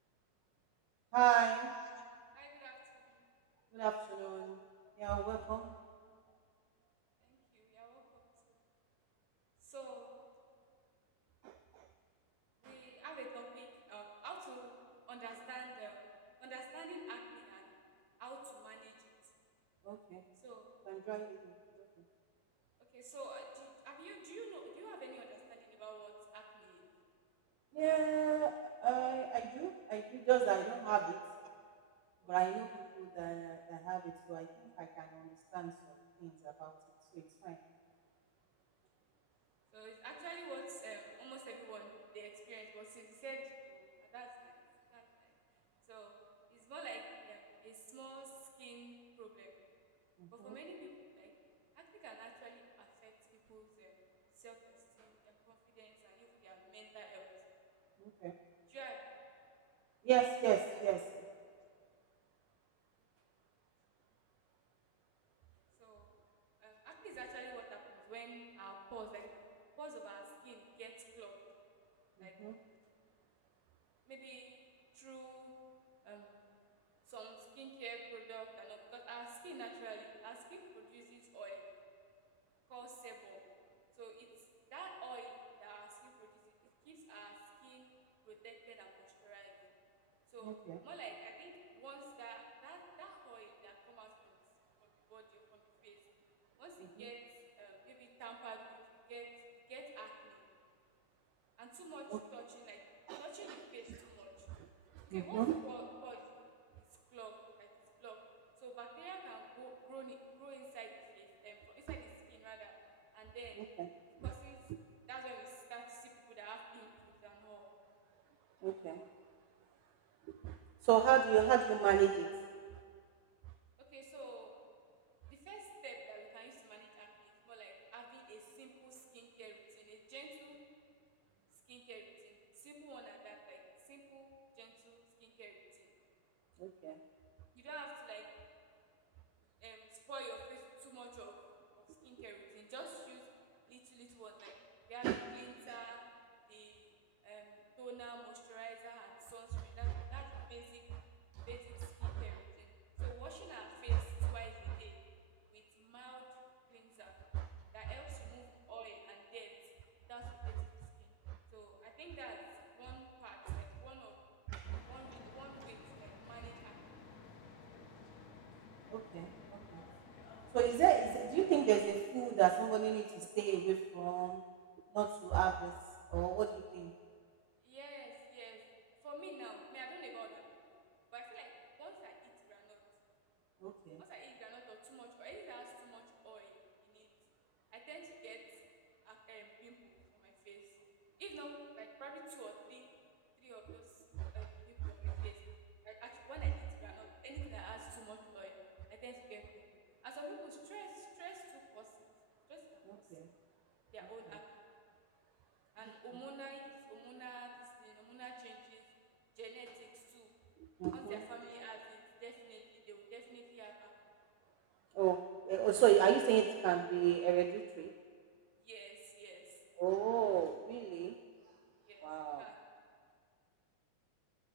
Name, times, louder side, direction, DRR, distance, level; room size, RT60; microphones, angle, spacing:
voice 1, 1.1-1.7 3.7-4.5 5.0-5.8 11.4-11.5 19.9-20.2 20.9-21.4 27.7-28.5 28.8-31.2 32.3-34.5 34.8-35.7 36.2-36.7 37.1-37.6 50.5-50.6 58.2-58.3 60.1-61.0 72.4-72.5 90.4-90.8 102.1-102.2 103.1-103.2 105.1-105.6 118.6-119.0 120.3-120.6 120.8-122.3 136.6-137.0 145.0-145.2 151.4-151.5 152.0-152.2 153.9-154.3 157.3-157.5 161.3-161.4 163.5-163.6 164.5-164.8 168.9-169.8 170.5-174.4 174.9-175.7 176.1-176.9 183.6-184.0 194.2-194.3 195.1-195.2 203.1-203.3 210.8-211.2 215.0-217.9 219.8-221.2 222.0-222.5, right 12 dB, 85° right, 8 dB, 2.1 m, -33 dB
voice 2, 1.7-2.0 2.3-3.2 4.4-4.5 7.2-8.2 9.6-10.2 12.6-14.7 15.1-16.0 16.4-17.7 18.2-19.1 20.4-20.7 22.9-26.8 28.8-29.1 29.5-29.8 30.8-31.1 32.2-32.3 32.7-32.8 39.7-43.9 44.1-44.6 44.9-45.3 45.9-46.1 46.5-48.3 48.6-49.5 50.3-51.3 51.8-53.1 53.5-53.9 54.4-57.3 58.7-59.0 60.7-60.8 65.8-66.1 66.6-69.3 69.8-71.3 72.2-72.3 74.1-74.6 74.9-75.5 76.0-76.3 77.1-81.6 82.7-83.4 84.0-84.3 84.7-86.3 86.9-87.3 87.6-87.9 88.3-89.5 90.3-90.6 90.8-94.3 94.8-96.0 96.6-97.2 97.6-98.8 99.1-99.3 99.7-100.4 101.6-102.8 103.2-104.5 105.1-106.2 107.1-107.7 108.0-108.2 108.6-112.7 113.1-113.6 114.2-114.6 115.1-117.7 123.9-124.5 125.3-130.6 131.7-132.4 132.6-133.6 133.9-134.3 134.6-135.9 137.5-138.3 139.6-141.3 141.8-143.2 143.7-144.5 144.9-146.0 146.5-147.0 147.2-150.8 151.5-152.7 153.0-155.0 155.5-156.4 156.7-157.1 157.7-159.5 160.1-160.6 161.0-161.1 161.5-162.4 162.8-164.2 164.9-166.9 177.6-178.6 179.0-180.4 180.7-180.8 181.1-181.5 181.8-182.2 182.5-182.8 184.0-186.6 186.8-187.1 187.7-188.4 189.0-190.6 191.2-192.9 193.4-193.9 194.3-195.4 195.8-198.5 198.9-199.6 200.0-201.9 202.5-203.0 203.9-204.6 205.7-208.8 209.4-210.3 210.9-213.9 218.6-219.6 221.9-222.1 222.4-222.6, right 4 dB, 65° right, 2 dB, 2.9 m, -51 dB
sound 1, 164.6-171.8, left 4 dB, 65° left, 1.2 m, -55 dB
16.0 x 11.0 x 6.4 m, 2.1 s
omnidirectional pair, 3.7 m